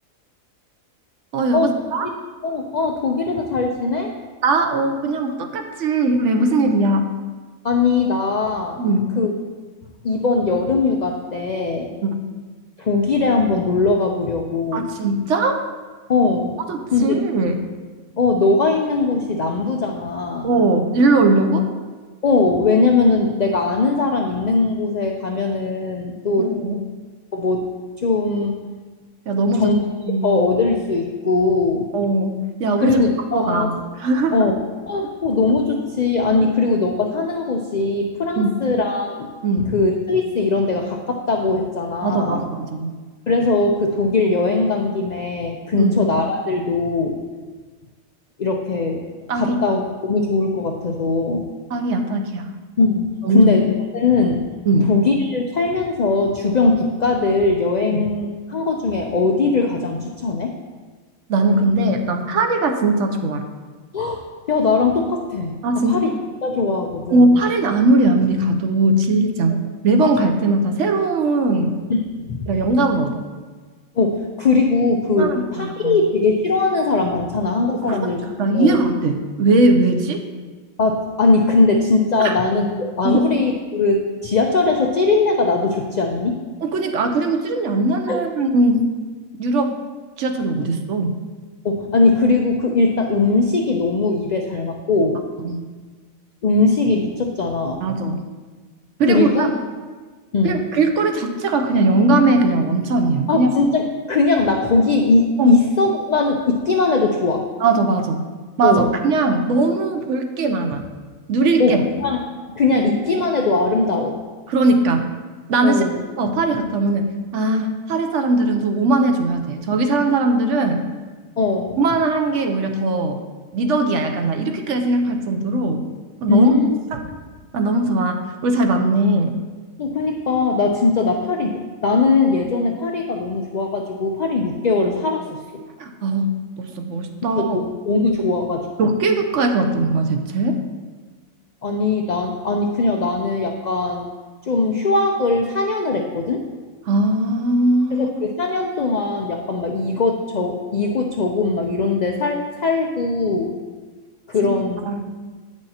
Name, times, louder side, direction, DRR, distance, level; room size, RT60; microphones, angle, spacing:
voice 1, 1.3-2.1 4.4-7.1 8.8-9.0 12.0-12.1 14.7-15.6 16.7-17.6 20.4-21.6 26.4-26.8 29.3-29.8 30.1-30.3 31.9-33.7 34.0-34.4 38.4-38.5 39.4-39.7 42.0-43.0 45.7-46.0 49.3-49.6 51.7-52.5 53.2-53.5 54.7-54.9 57.9-58.0 61.3-63.4 65.6-66.0 67.1-71.7 72.5-73.2 75.2-76.0 77.9-78.1 78.4-80.2 82.2-82.3 83.0-83.2 86.6-88.8 89.4-89.7 90.2-91.2 95.4-95.6 97.8-98.2 99.0-99.5 100.4-103.5 105.4-105.6 107.6-108.2 108.6-110.8 111.3-111.8 112.7-112.8 114.5-115.1 115.5-115.8 116.2-120.8 121.8-123.2 123.5-125.8 126.2-126.5 126.9-127.0 127.5-129.4 135.8-136.3 136.6-137.6 138.8-140.6 146.9-148.1 154.4-154.5 154.9-155.0, right 2 dB, 65° right, 5 dB, 0.9 m, -19 dB
voice 2, 2.4-4.1 7.6-8.8 9.2-9.3 10.0-12.0 12.8-14.9 16.1-16.6 16.9-17.2 18.2-20.5 22.2-26.5 27.3-27.7 28.0-28.6 29.5-29.7 30.2-31.9 32.8-33.7 34.3-34.5 34.9-39.3 39.7-42.5 43.3-47.2 48.4-49.0 49.3-51.4 52.8-54.4 54.9-60.5 63.9-64.2 64.5-65.5 65.9-66.1 66.4-67.4 71.9-72.4 74.0-78.2 78.5-78.8 80.8-86.3 88.1-88.2 91.6-95.3 96.4-97.9 99.1-99.5 100.3-100.6 103.3-107.4 108.6-108.9 111.6-111.7 112.0-112.2 112.5-114.2 115.6-116.0 121.4-121.8 126.3-126.8 127.0-127.2 129.8-135.4 137.4-138.7 141.6-144.1 144.4-146.4 147.9-153.6 154.3-154.8, left 3 dB, 80° left, 2 dB, 0.3 m, -20 dB
8.7 x 6.2 x 2.8 m, 1.4 s
omnidirectional pair, 1.4 m